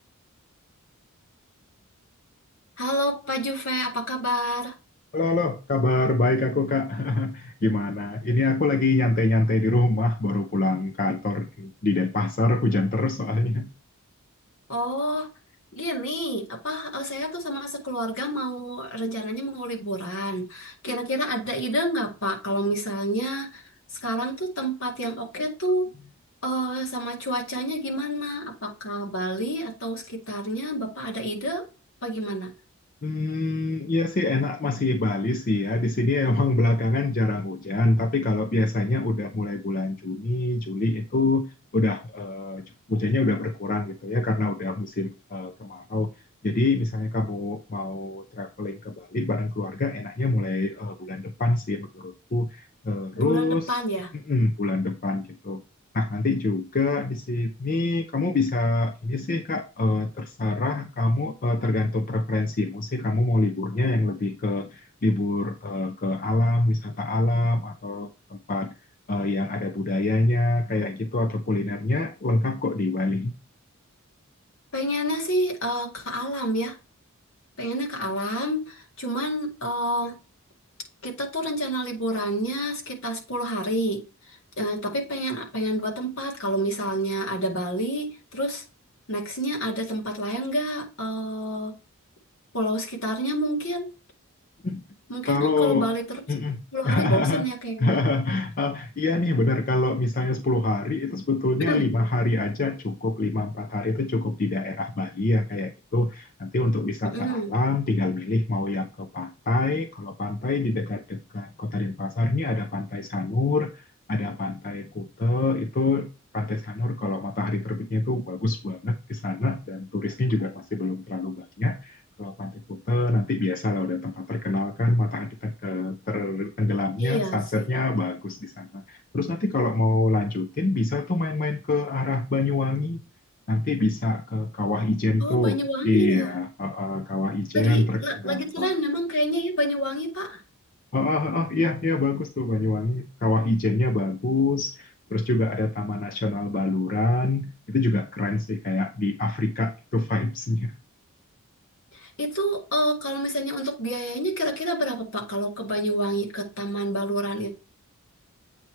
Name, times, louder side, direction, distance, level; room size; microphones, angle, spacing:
voice 1, 2.8-4.8 14.7-15.3 15.7-23.6 23.9-25.9 26.4-31.6 32.0-32.5 53.2-54.1 74.7-76.8 77.6-80.2 81.0-84.0 84.3-88.6 89.1-91.7 92.5-93.9 95.1-96.0 96.7-98.0 101.6-101.9 107.0-107.5 127.0-127.6 135.2-136.3 137.5-140.4 151.9-157.5, equal, 65° left, 2.1 m, -28 dB
voice 2, 5.1-13.7 33.0-46.1 46.4-53.8 54.3-55.6 55.9-68.7 69.1-73.4 94.6-94.8 95.3-95.9 96.3-97.5 97.8-133.0 133.5-138.7 140.9-150.7, left 2 dB, 40° left, 0.5 m, -25 dB
8.3 x 3.2 x 4.4 m
head